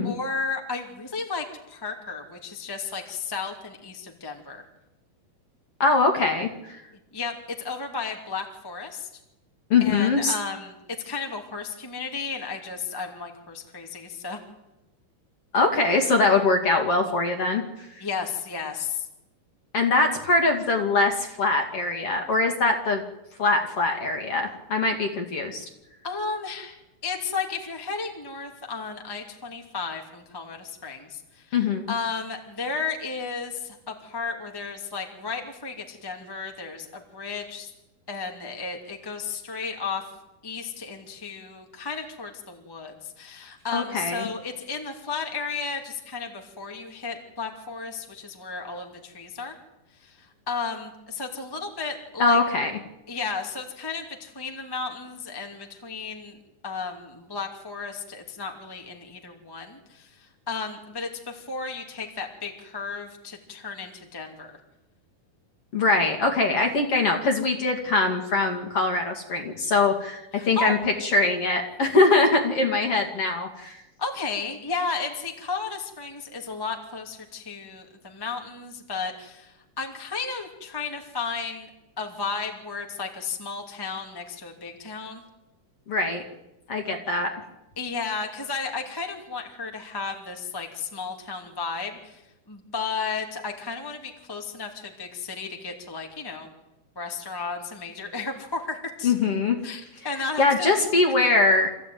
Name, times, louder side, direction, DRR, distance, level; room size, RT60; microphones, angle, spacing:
voice 1, 0.0-4.6 7.1-9.1 9.8-10.8 11.0-14.4 18.0-19.1 26.0-37.7 38.1-40.0 40.4-49.6 50.0-50.1 50.5-52.4 53.1-56.4 56.6-60.1 60.5-64.6 70.3-70.8 74.0-81.7 82.0-85.2 87.8-92.2 92.5-96.5 97.0-99.1 99.6-100.7, left 4 dB, 10° left, 2 dB, 1.8 m, -33 dB
voice 2, 5.8-6.8 9.7-10.3 15.5-17.6 19.7-23.0 23.4-25.6 31.5-31.9 43.7-44.2 52.2-52.7 65.7-73.8 85.9-86.2 86.7-87.3 99.0-99.6 100.4-101.7, left 3 dB, 45° left, 3 dB, 2.9 m, -22 dB
27.0 x 15.0 x 9.4 m, 0.95 s
omnidirectional pair, 4.3 m